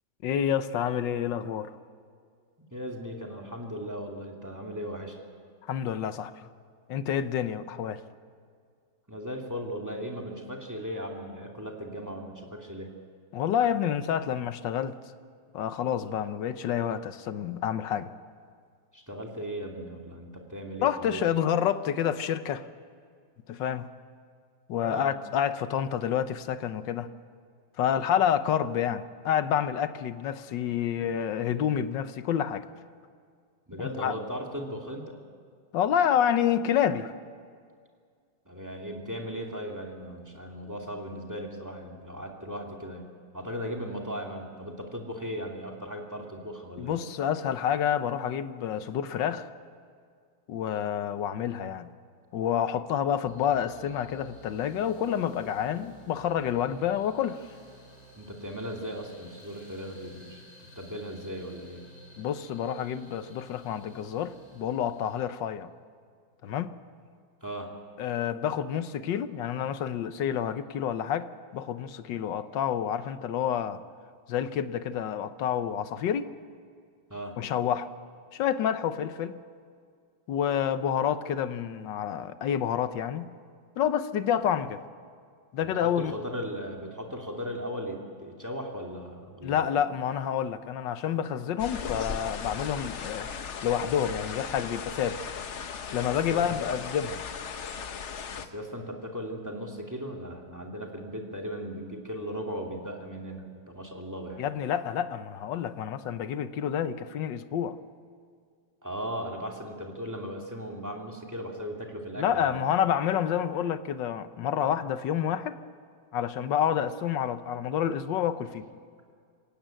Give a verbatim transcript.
ايه يا اسطى، عامل ايه ايه الاخبار؟ يا زميك، انا الحمد لله والله. انت عامل ايه؟ وحشني. الحمد لله يا صاحبي. انت ايه الدنيا والاحوال؟ انا زي الفل والله. ايه ما بنشوفكش ليه يا عم؟ العيال كلها بتتجمع، ما بنشوفكش ليه؟ والله يا ابني من ساعه لما اشتغلت فخلاص بقى ما بقتش لاقي وقت اساسا اعمل حاجه. اشتغلت ايه يا ابني؟ ولا انت بتعمل ايه في رحت ش- الدنيا؟ اتغربت كده في شركه، انت فاهم. وقاعد اه. قاعد في طنطا دلوقتي في سكن وكده. فالحالة كرب يعني، قاعد بعمل اكلي بنفسي، هدومي بنفسي، كل حاجه. انت بجد والله ع- بتعرف تطبخ انت؟ والله يعني كلابي. طب يعني ايه بتعمل ايه؟ طيب يعني ما- مش عارف، الموضوع صعب بالنسبه لي بصراحه. يعني لو قعدت لوحدي كده يعني اعتقد اجيب من المطاعم انا. طب انت بتطبخ ايه؟ يعني اكتر حاجه بتعرف تطبخها ولا ايه؟ بص، اسهل حاجه بروح اجيب صدور فراخ و... واعملها يعني، واحطها بقى في اطباق، اقسمها كده في التلاجة، وكل ما ابقى جعان بخرج الوجبة واكلها. انت بتعملها ازاي اصلا صدور الفراخ دي؟ مش بتتبلها ازاي ولا ايه؟ بص، بروح اجيب صدور فراخ من عند الجزار، بقول له قطعها لي رفيع. تمام. اه. أه باخد نص كيلو، يعني انا مثلا سي لو هجيب كيلو ولا حاجة باخد نص كيلو اقطعه، عارف انت اللي هو زي الكبدة كده، اقطعه عصافيري اه. واشوحه شوية ملح وفلفل وبهارات كده، من ع- اي بهارات يعني، اللي هو بس تديها طعم كده. ده كده بتحط اول. الخضار ال... بتحط الخضار الاول يت- يتشوح ولا ولا لا ايه؟ لا، ما انا هقول لك، انا عشان بخزنهم فبعملهم آه، لوحدهم يعني، من غير حاجه بيبقى ثابت. لما باجي بقى بس بقدمهم. بس يا اسطى، انت بتاكل انت النص كيلو؟ لا، احنا عندنا في البيت تقريبا بنجيب كيلو الا ربع وبيتبقى مننا. انت ما شاء الله بقى يا يعني. ابني لا لا، ما انا هقول لك، ما انا مثلا بجيب الكيلو ده يكفيني الاسبوع. اه، انا بحسب انت بتقول لما بقسمهم بعمل نص كيلو، بحسب بتاكله في الاكله لا، يعني. ما هو انا بعملهم زي ما بقول لك كده مره واحده في يوم واحد، علشان بقى اقعد اقسمهم على على مدار الاسبوع واكل فيه.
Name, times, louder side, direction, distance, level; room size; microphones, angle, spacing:
voice 1, 0.2-1.7 5.7-6.5 6.9-8.0 13.3-14.9 15.5-18.1 20.8-22.6 23.5-23.9 24.7-27.1 27.8-32.7 33.8-34.1 35.7-37.1 46.8-49.5 50.5-51.9 52.3-57.5 62.2-65.7 66.4-66.8 68.0-73.8 74.3-76.3 77.4-77.9 78.3-79.4 80.3-83.3 83.8-84.8 85.5-86.1 89.4-93.3 93.6-95.2 95.9-97.2 104.4-107.8 112.2-115.6 116.1-118.7, left 9 dB, 75° left, 1.6 m, -28 dB
voice 2, 2.7-5.2 9.1-12.9 18.9-21.2 24.9-25.1 33.7-35.2 38.5-43.1 43.3-47.0 58.2-60.5 60.8-61.8 67.4-67.7 77.1-77.4 85.6-89.6 96.3-96.8 98.3-104.4 108.8-112.6, equal, 10° right, 2.5 m, -37 dB
sound 1, 53.2-65.2, right 1 dB, 15° left, 5.8 m, -53 dB
sound 2, 91.6-98.5, left 6 dB, 50° left, 1.0 m, -37 dB
26.0 x 16.0 x 9.0 m
omnidirectional pair, 2.0 m